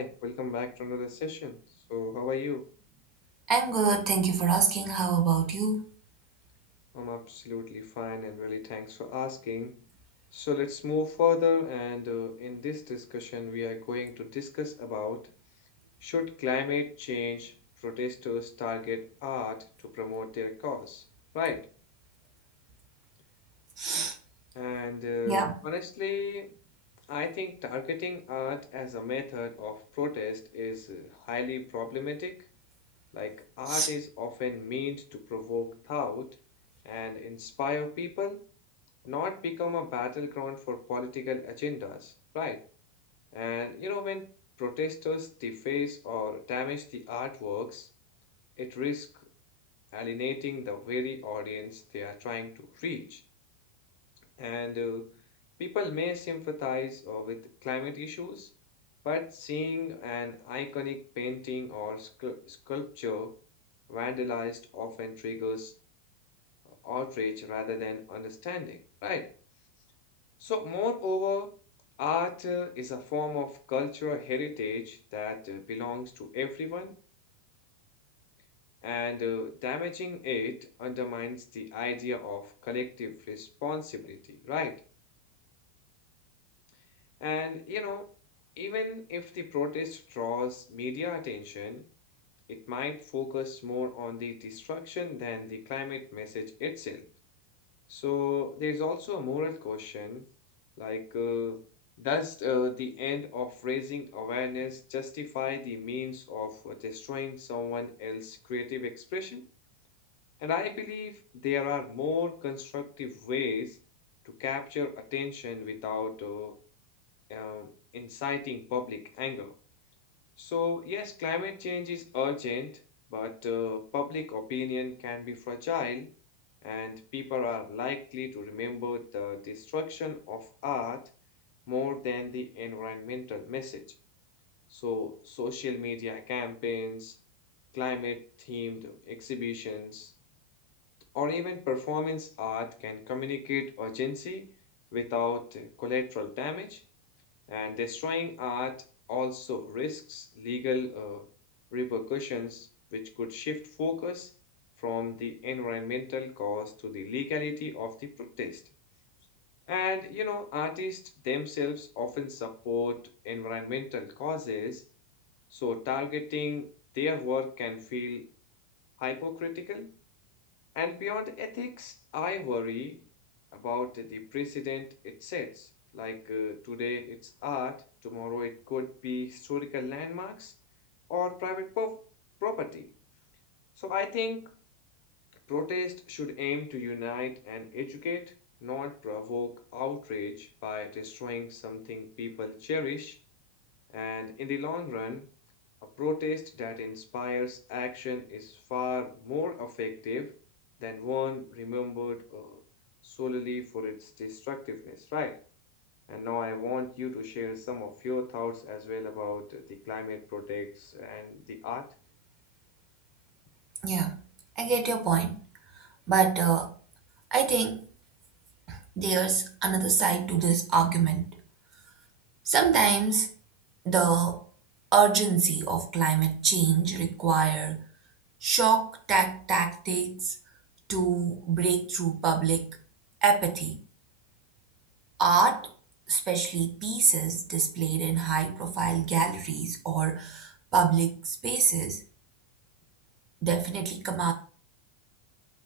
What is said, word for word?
Hey, welcome back to another session. So, how are you? I'm good. Thank you for asking. How about you? I'm absolutely fine and really thanks for asking. So, let's move further. And uh, in this discussion, we are going to discuss about should climate change protesters target art to promote their cause, right? And uh, Yeah. honestly, I think targeting art as a method of protest is uh, highly problematic. Like, art is often meant to provoke thought and inspire people, not become a battleground for political agendas, right? And you know, when protesters deface or damage the artworks, it risks alienating the very audience they are trying to reach. And uh, people may sympathize uh, with climate issues, but seeing an iconic painting or scu- sculpture vandalized often triggers outrage rather than understanding, right? So, moreover, art uh, is a form of cultural heritage that uh, belongs to everyone, and uh, damaging it undermines the idea of collective responsibility, right? And you know, even if the protest draws media attention, it might focus more on the destruction than the climate message itself. So there's also a moral question like, uh, does uh, the end of raising awareness justify the means of uh, destroying someone else's creative expression? And I believe there are more constructive ways to capture attention without uh, um, inciting public anger. So, yes, climate change is urgent, but uh, public opinion can be fragile, and people are likely to remember the destruction of art more than the environmental message. So, social media campaigns, climate themed exhibitions, or even performance art can communicate urgency without uh, collateral damage. And destroying art also risks legal uh, repercussions, which could shift focus from the environmental cause to the legality of the protest. And you know, artists themselves often support environmental causes, so targeting their work can feel hypocritical. And beyond ethics, I worry about the precedent it sets. Like uh, today it's art, tomorrow it could be historical landmarks or private po- property. So I think protest should aim to unite and educate, not provoke outrage by destroying something people cherish. And in the long run, a protest that inspires action is far more effective than one remembered uh, solely for its destructiveness, right? And now I want you to share some of your thoughts as well about the climate protests and the art. Yeah. I get your point. But uh, I think there's another side to this argument. Sometimes the urgency of climate change require shock tac- tactics to break through public apathy. Art, especially pieces displayed in high profile galleries or public spaces, definitely command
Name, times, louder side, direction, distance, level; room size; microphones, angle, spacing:
voice 1, 0.0-1.6 1.9-2.7 6.9-9.8 10.3-15.2 16.0-19.6 19.9-21.0 21.3-21.7 24.6-26.5 27.1-32.3 33.1-36.3 36.8-38.4 39.0-42.6 43.3-44.2 44.6-47.9 48.6-49.1 49.9-53.2 54.4-55.1 55.6-58.5 59.0-63.3 63.9-65.7 66.8-69.3 70.4-71.5 72.0-76.9 78.8-84.8 87.2-88.0 88.6-91.8 92.5-97.0 97.9-100.2 100.8-101.6 102.0-109.4 110.4-113.8 114.2-116.6 117.3-119.5 120.4-122.8 123.1-126.1 126.6-131.0 131.7-133.8 134.7-137.2 137.7-140.1 141.1-144.4 144.9-146.8 147.5-148.8 149.1-151.2 151.7-154.3 154.8-158.6 159.7-164.8 165.5-166.7 166.9-168.2 169.0-169.9 170.8-173.0 173.5-177.8 178.0-180.5 181.1-182.0 182.4-182.9 183.8-184.4 185.5-188.3 188.6-193.2 193.9-195.3 196.0-200.3 200.8-202.6 203.0-205.4 206.1-211.9, left 5 dB, 50° left, 0.4 m, -34 dB
voice 2, 3.5-5.9 23.8-24.2 25.3-25.6 33.7-33.9 213.8-214.2 214.6-215.4 215.7-216.8 217.3-217.9 218.7-221.4 222.5-223.3 223.8-224.4 224.9-227.8 228.4-230.4 230.9-232.8 233.2-233.8 235.2-235.7 236.1-242.0 243.4-244.3, right 6 dB, 25° right, 0.4 m, -25 dB
2.7 x 2.1 x 3.7 m
supercardioid pair, 170°, 0 cm